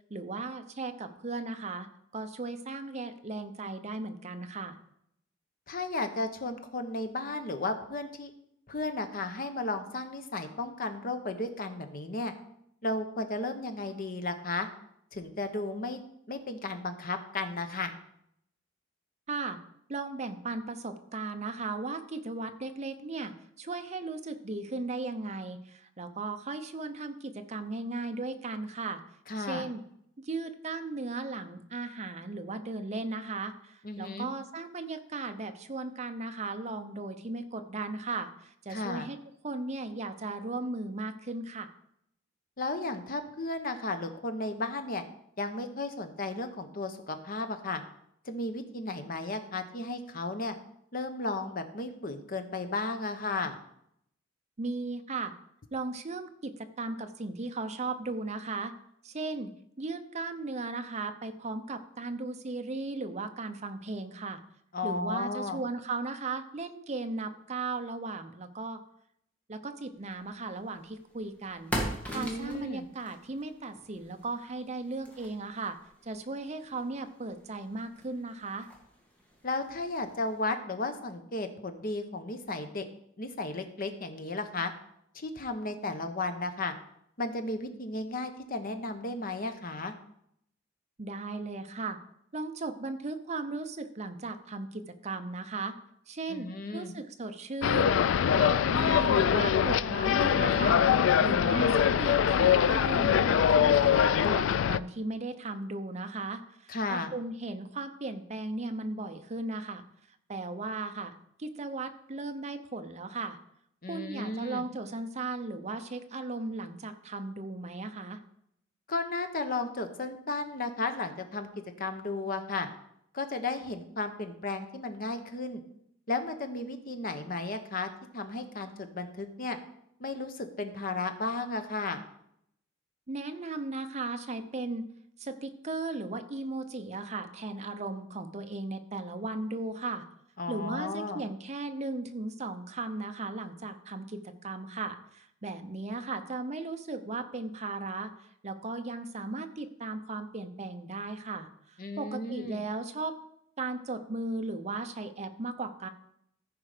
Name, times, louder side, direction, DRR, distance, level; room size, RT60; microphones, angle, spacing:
voice 1, 0.1-1.9 2.1-4.8 19.3-19.6 19.9-29.0 29.4-29.8 30.2-39.2 39.4-41.7 54.6-55.3 55.7-58.7 59.0-59.5 59.8-64.4 64.8-68.8 69.5-75.8 76.0-78.7 91.0-92.0 92.3-95.7 96.1-98.0 98.3-100.8 101.2-109.8 110.3-113.4 113.9-118.2 133.1-134.8 135.2-140.0 140.5-153.1 153.6-155.9, right 3 dB, 35° right, 8 dB, 0.7 m, -36 dB
voice 2, 5.7-8.3 8.7-12.3 12.8-14.7 15.1-16.0 16.3-17.9 29.3-29.6 33.8-34.3 38.7-39.1 42.6-45.0 45.4-47.8 48.2-50.5 50.9-53.6 64.7-65.6 72.1-72.8 79.4-82.8 83.2-84.7 85.1-86.7 87.2-89.9 96.3-96.9 106.7-107.1 113.8-114.6 118.9-121.5 121.8-122.7 123.1-125.6 126.1-129.6 130.0-132.0 140.4-141.2 151.8-152.6, left 2 dB, 50° left, 8 dB, 0.9 m, -34 dB
sound 1, 70.1-80.5, equal, 10° left, 1.9 m, -42 dB
sound 2, 97.6-104.8, left 8 dB, 75° left, 0.3 m, -23 dB
14.0 x 4.8 x 5.0 m, 0.73 s
head